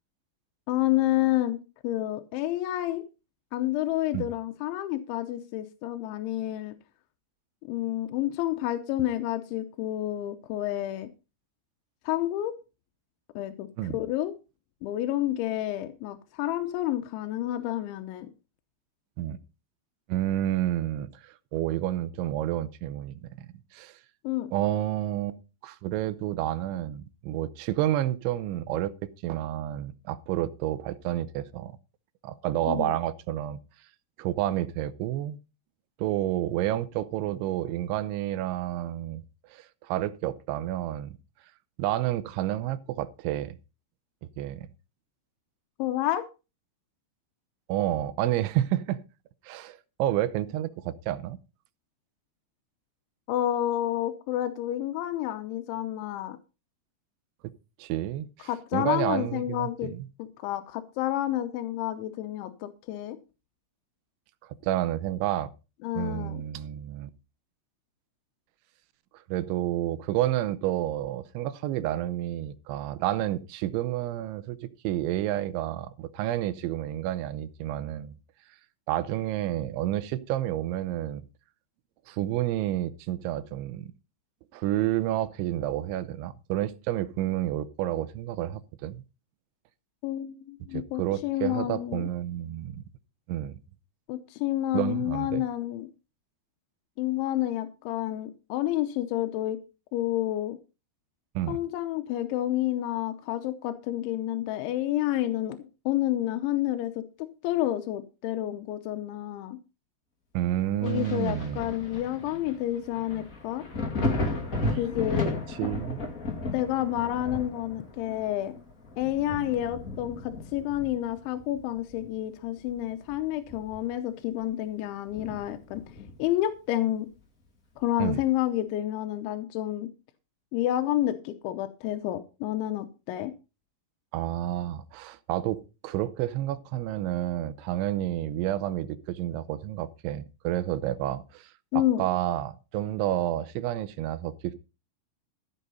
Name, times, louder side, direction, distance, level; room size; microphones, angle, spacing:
voice 1, 0.7-3.0 3.5-6.7 7.7-11.1 12.1-12.5 13.4-14.3 14.8-18.3 24.2-24.5 32.7-32.9 45.8-46.2 53.3-56.4 58.4-59.9 60.2-63.2 65.8-66.4 90.0-92.1 94.1-95.9 97.0-99.6 99.9-100.6 101.5-105.6 105.9-107.0 107.4-109.6 110.8-113.6 114.8-115.4 116.5-118.5 119.0-125.8 126.2-127.1 127.8-129.9 130.5-133.3 141.7-142.0, left 13 dB, 85° left, 3.2 m, -29 dB
voice 2, 20.1-24.0 24.5-28.9 29.2-31.8 32.2-33.6 34.2-35.4 36.0-39.2 39.5-41.1 41.8-43.6 44.4-44.7 47.7-49.0 49.4-51.4 57.8-60.1 64.6-65.5 65.9-67.1 69.3-74.6 74.8-78.1 78.9-81.2 82.1-83.9 84.5-89.0 90.7-92.8 93.3-93.6 94.7-95.4 101.4-101.6 110.3-111.6 115.5-116.0 128.0-128.2 134.1-144.6, right 13 dB, 85° right, 3.1 m, -30 dB
Thunder, 110.8-122.2 122.6-124.1 124.4-124.5 125.1-126.4 127.8-127.9, left 2 dB, 35° left, 1.4 m, -35 dB
14.5 x 6.5 x 5.4 m
omnidirectional pair, 5.3 m